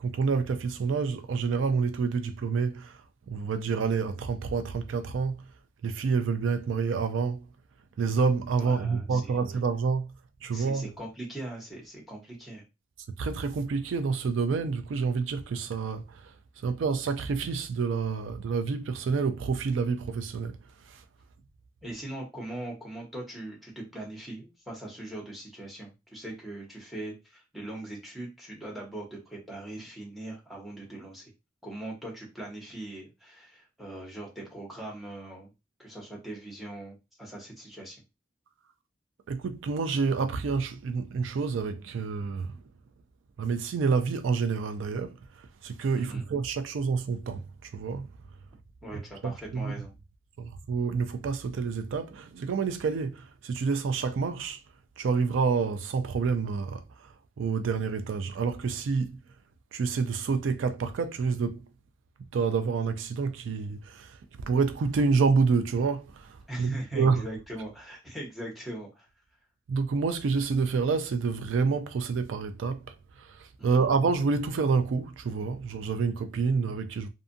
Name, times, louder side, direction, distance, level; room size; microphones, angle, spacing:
voice 1, 0.0-5.5 5.8-7.5 8.0-10.1 10.4-10.9 13.2-16.3 16.6-20.6 20.9-21.0 39.3-42.6 43.4-48.1 49.2-49.7 50.4-54.6 55.0-59.2 59.7-61.6 62.3-67.3 69.7-77.1, right 5 dB, 80° right, 0.4 m, -28 dB
voice 2, 8.6-9.4 10.5-12.6 21.8-31.3 31.6-35.5 35.8-38.0 45.9-46.3 48.8-49.9 66.5-69.1 73.6-73.9, right 1 dB, ahead, 1.0 m, -41 dB
2.6 x 2.4 x 2.6 m
head